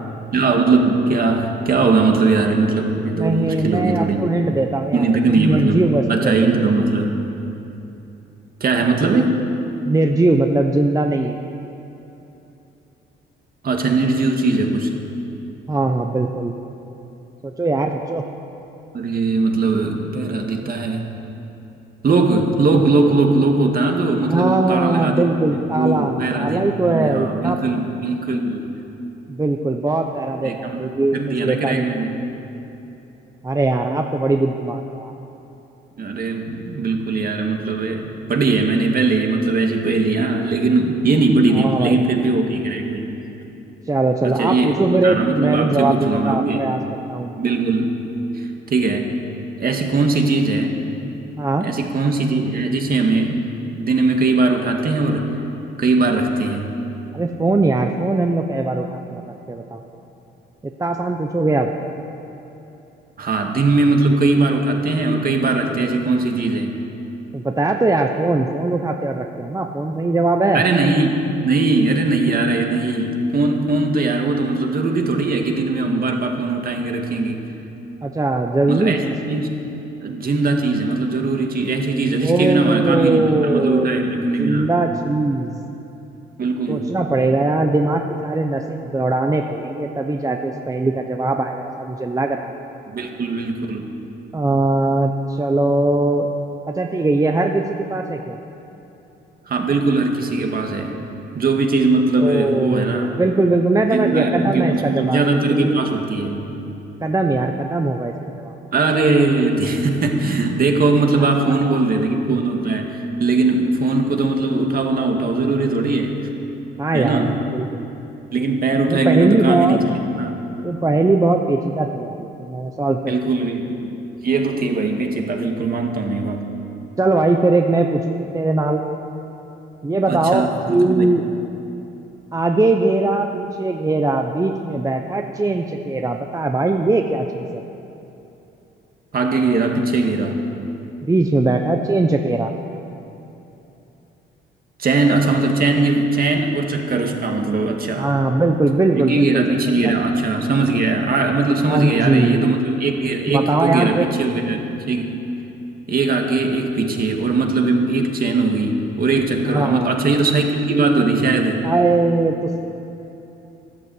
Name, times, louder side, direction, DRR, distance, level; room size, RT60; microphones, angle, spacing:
voice 1, 0.3-4.3 4.9-7.1 8.6-9.4 13.6-14.9 18.9-21.1 22.0-25.2 25.8-28.7 30.4-32.1 36.0-43.1 44.2-46.7 47.4-47.9 48.3-49.1 49.6-50.8 51.6-53.4 53.7-55.3 55.8-56.7 63.2-66.8 70.5-77.4 78.7-79.5 80.0-84.7 86.4-86.9 92.9-93.9 99.5-101.0 101.4-103.1 103.9-106.4 108.7-116.3 116.9-117.4 118.3-120.3 123.1-123.9 124.2-126.4 130.1-131.2 139.1-140.4 144.8-148.1 148.9-155.2 155.9-161.6, right 3 dB, 50° right, 3 dB, 2.0 m, -20 dB
voice 2, 3.1-5.0 5.3-6.6 9.8-11.4 15.7-16.5 17.4-18.2 24.2-27.6 29.3-31.9 33.4-35.1 41.5-42.2 43.9-46.8 47.1-47.3 51.4-51.7 57.1-59.2 59.5-59.8 60.8-61.7 67.3-70.6 78.0-79.1 82.2-84.1 84.4-85.6 86.7-92.5 94.3-96.3 96.7-97.6 97.9-98.4 102.2-105.2 105.5-105.8 107.0-108.6 111.2-111.3 111.7-111.8 116.8-117.9 118.9-119.8 120.6-123.2 127.0-128.8 129.8-131.3 132.3-137.6 141.0-142.5 148.0-149.4 149.8-149.9 151.6-152.6 153.3-154.1 159.5-159.9 161.6-162.7, right 2 dB, 15° right, 4 dB, 0.9 m, -20 dB
13.5 x 12.0 x 7.8 m, 2.9 s
cardioid pair, 90°, 20 cm